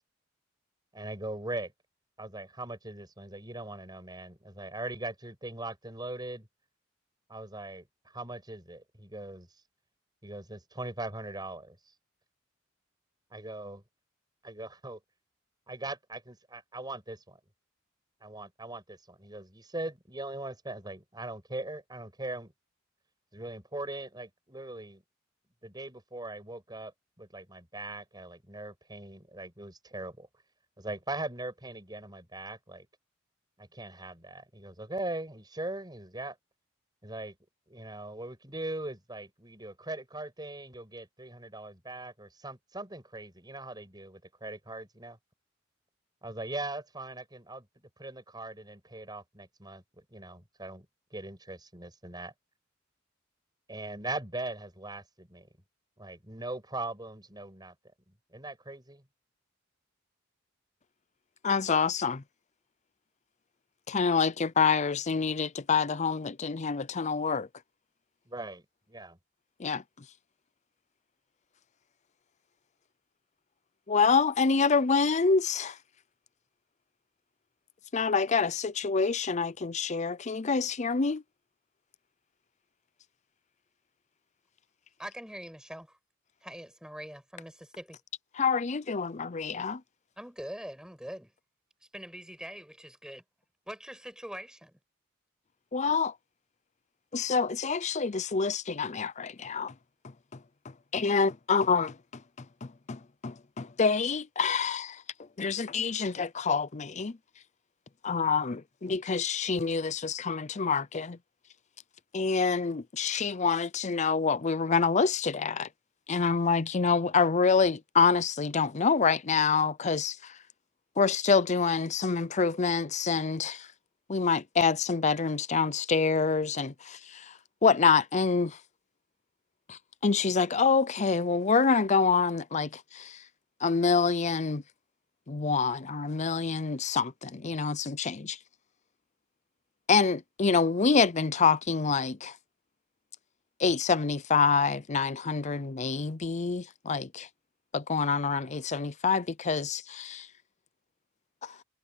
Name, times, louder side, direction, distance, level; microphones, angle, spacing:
voice 1, 0.9-1.7 2.2-6.5 7.3-7.9 8.1-9.5 10.2-11.8 13.3-13.8 14.4-15.0 15.7-17.4 18.2-22.5 23.3-25.0 25.6-30.3 30.8-32.9 33.6-36.4 37.0-37.3 37.7-45.2 46.2-47.7 48.0-49.8 50.1-50.9 51.1-52.3 53.7-55.5 56.0-57.7 58.3-59.0 68.3-68.6 68.9-69.2, right 2 dB, 20° right, 7.9 m, -40 dB
voice 2, 61.4-62.2 63.9-67.5 69.6-69.8 73.9-75.7 77.9-81.2 88.4-89.8 95.7-96.1 97.1-99.7 100.9-101.9 102.9-105.0 105.4-107.1 108.0-111.2 112.1-115.7 116.1-120.2 121.0-123.7 124.1-127.2 127.6-128.6 129.7-133.2 133.6-134.6 135.3-138.4 139.9-142.3 143.6-147.3 147.7-150.3 151.4-151.5, left 5 dB, 35° left, 0.6 m, -26 dB
voice 3, 85.0-86.0 86.4-88.0 90.2-91.3 91.9-93.2 93.7-94.7, equal, 5° right, 7.7 m, -43 dB
head